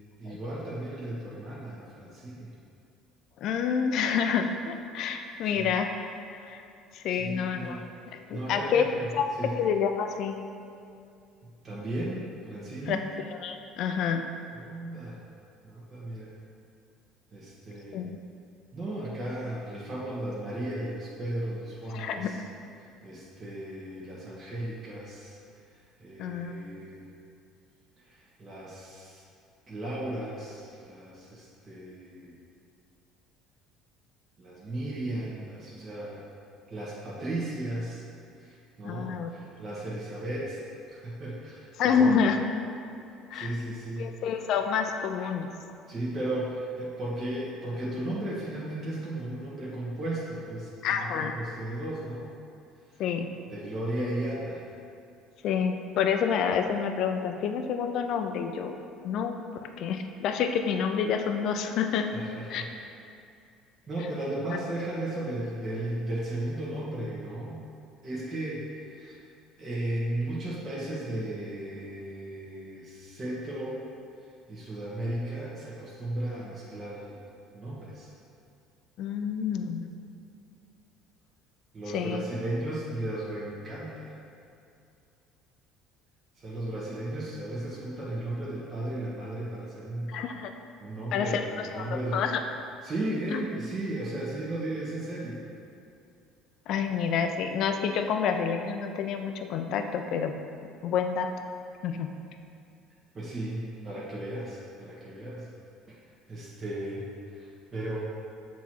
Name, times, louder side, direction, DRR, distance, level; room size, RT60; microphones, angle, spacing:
voice 1, 0.2-2.5 5.5-5.7 7.1-7.9 8.3-9.1 9.4-9.5 11.6-13.1 14.5-15.2 15.6-16.3 17.3-18.0 18.7-22.4 23.0-25.4 26.0-27.0 28.1-29.2 29.7-32.3 34.4-36.2 36.7-38.0 38.4-40.6 40.9-42.2 43.3-44.1 45.9-52.3 53.5-54.6 62.1-62.7 63.9-67.6 68.0-68.6 68.9-69.2 69.6-73.8 74.5-77.2 77.5-78.1 81.7-84.1 86.4-90.1 90.8-92.2 92.8-95.4 103.1-105.5 105.9-106.0 106.3-107.1 107.3-108.0, right 1 dB, 40° right, -6 dB, 1.2 m, -35 dB
voice 2, 3.4-5.9 6.3-6.6 6.9-7.8 8.1-8.9 9.1-10.4 12.9-13.0 13.3-14.3 17.9-18.2 21.9-22.3 26.2-26.5 38.8-39.3 41.8-42.4 43.3-43.6 44.0-45.5 50.8-51.3 53.0-53.3 55.4-59.4 59.8-62.1 62.5-62.6 79.0-79.9 81.9-82.2 90.1-90.5 91.1-92.4 93.3-93.4 96.7-100.4 100.8-101.3 101.8-102.1, left 7 dB, 60° left, 6 dB, 0.4 m, -28 dB
7.0 x 3.0 x 4.5 m, 2.5 s
hypercardioid pair, 70°, 0 cm